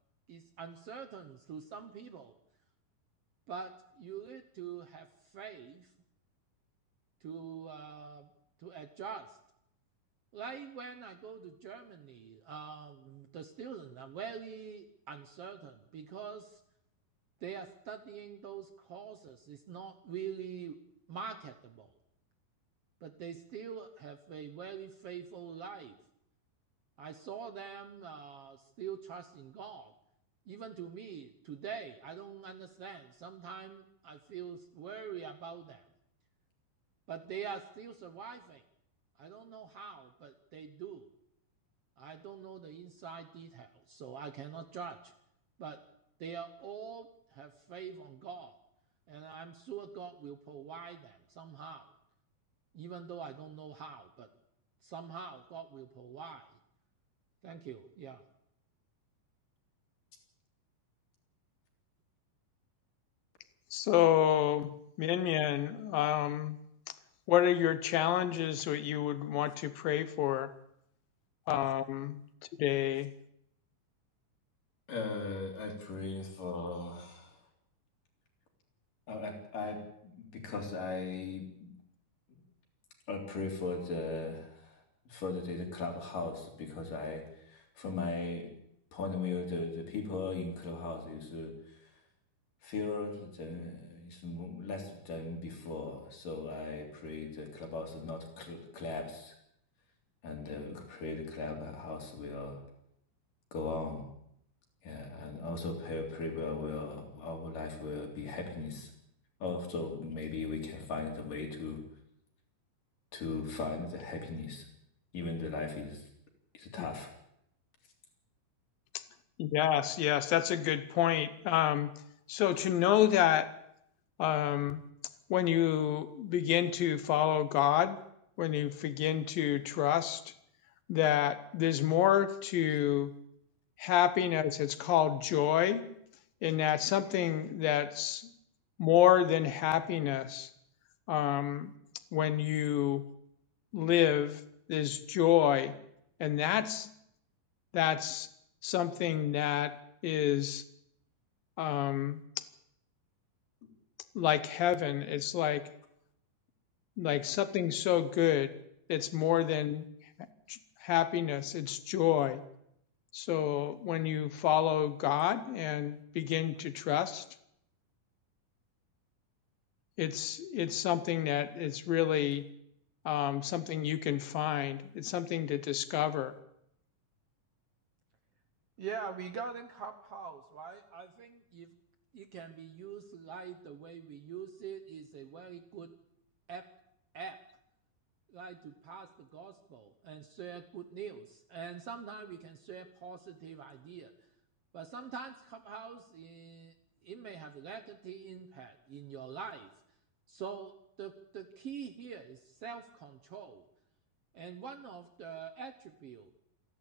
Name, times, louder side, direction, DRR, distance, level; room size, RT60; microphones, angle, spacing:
voice 1, 0.3-2.3 3.5-5.9 7.2-8.3 8.6-9.4 10.3-16.6 17.4-20.8 21.1-21.9 23.0-26.0 27.0-29.9 30.5-35.9 37.1-38.6 39.2-41.1 42.0-45.1 45.6-45.8 46.2-48.5 49.1-51.9 52.7-54.3 54.8-56.4 57.4-58.2 178.8-181.7 182.1-185.9 186.5-186.6 187.1-187.4 188.3-194.1 194.7-196.7 197.0-199.7 200.3-200.7 201.0-203.6 204.3-206.3, right 7 dB, 65° right, 9 dB, 1.6 m, -45 dB
voice 2, 63.7-66.6 67.3-70.5 71.5-72.2 72.6-73.1 116.8-116.9 118.9-119.0 119.4-121.9 122.3-123.5 124.2-124.8 125.3-128.0 128.4-130.2 130.9-133.1 133.8-135.9 136.4-138.3 138.8-140.5 141.1-141.7 142.1-143.0 143.7-144.4 144.7-145.7 146.2-146.9 147.7-148.3 148.6-149.7 150.0-150.6 151.6-152.4 154.2-155.6 157.0-158.5 158.9-159.9 160.5-162.4 163.1-167.2 170.0-172.4 173.1-176.4, left 12 dB, 90° left, 13 dB, 2.8 m, -29 dB
voice 3, 74.9-77.4 79.1-81.7 83.1-88.5 88.9-91.9 92.6-99.3 100.2-102.6 103.5-104.1 104.8-108.9 109.4-111.8 113.1-114.7 115.1-116.1 116.5-117.1, left 3 dB, 70° left, 2 dB, 5.2 m, -38 dB
27.5 x 11.0 x 8.8 m, 0.75 s
omnidirectional pair, 3.9 m